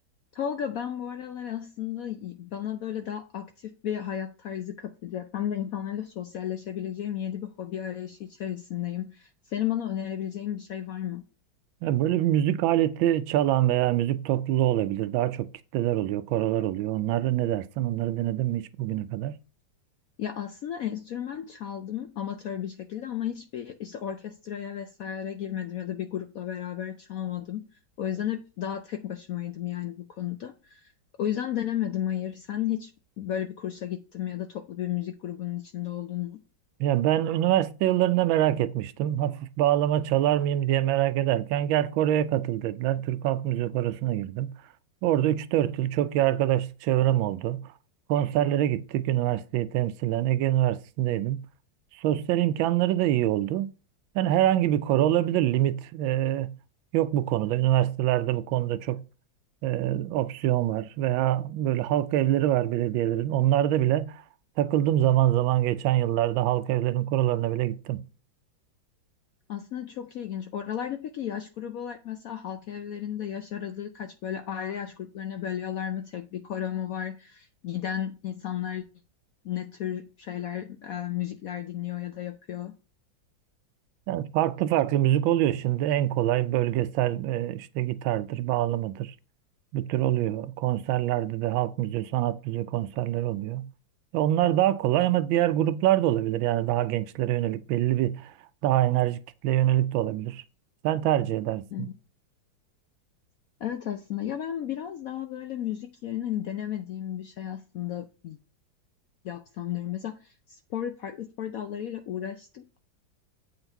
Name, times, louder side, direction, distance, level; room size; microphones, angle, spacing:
voice 1, 0.3-11.2 20.2-27.7 28.0-30.9 31.2-32.9 33.2-36.4 69.5-78.9 79.4-82.7 101.7-101.9 103.6-108.4 109.2-112.8, left 10 dB, 75° left, 0.8 m, -33 dB
voice 2, 11.8-19.4 36.8-44.6 45.0-47.7 48.1-51.4 51.9-53.7 54.1-56.6 56.9-59.0 59.6-64.2 64.6-68.0 84.1-89.1 89.7-93.7 94.1-98.3 98.6-100.4 100.8-101.9, right 13 dB, 85° right, 1.3 m, -25 dB
8.0 x 3.8 x 4.5 m
omnidirectional pair, 2.1 m